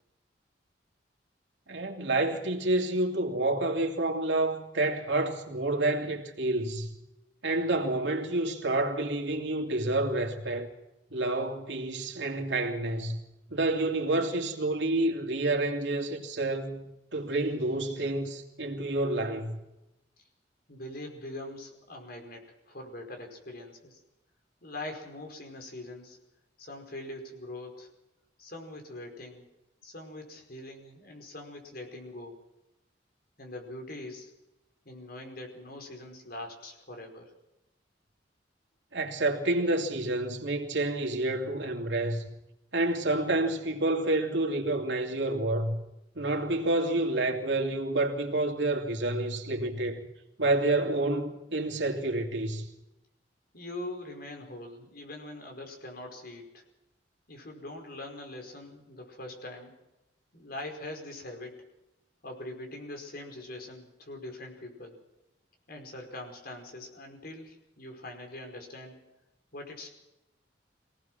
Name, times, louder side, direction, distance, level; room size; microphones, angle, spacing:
voice 1, 1.7-6.9 7.4-10.7 11.1-13.2 13.5-19.6 38.9-42.3 42.7-45.8 46.1-50.0 50.4-52.6, right 2 dB, 75° right, 3.0 m, -29 dB
voice 2, 20.7-24.0 24.6-26.2 26.6-27.9 28.4-29.4 29.8-32.4 33.4-34.3 34.8-37.3 53.5-56.6 57.3-59.7 60.3-61.6 62.2-65.0 65.7-69.1 69.5-69.9, left 1 dB, 55° left, 5.0 m, -43 dB
24.5 x 18.5 x 6.2 m
head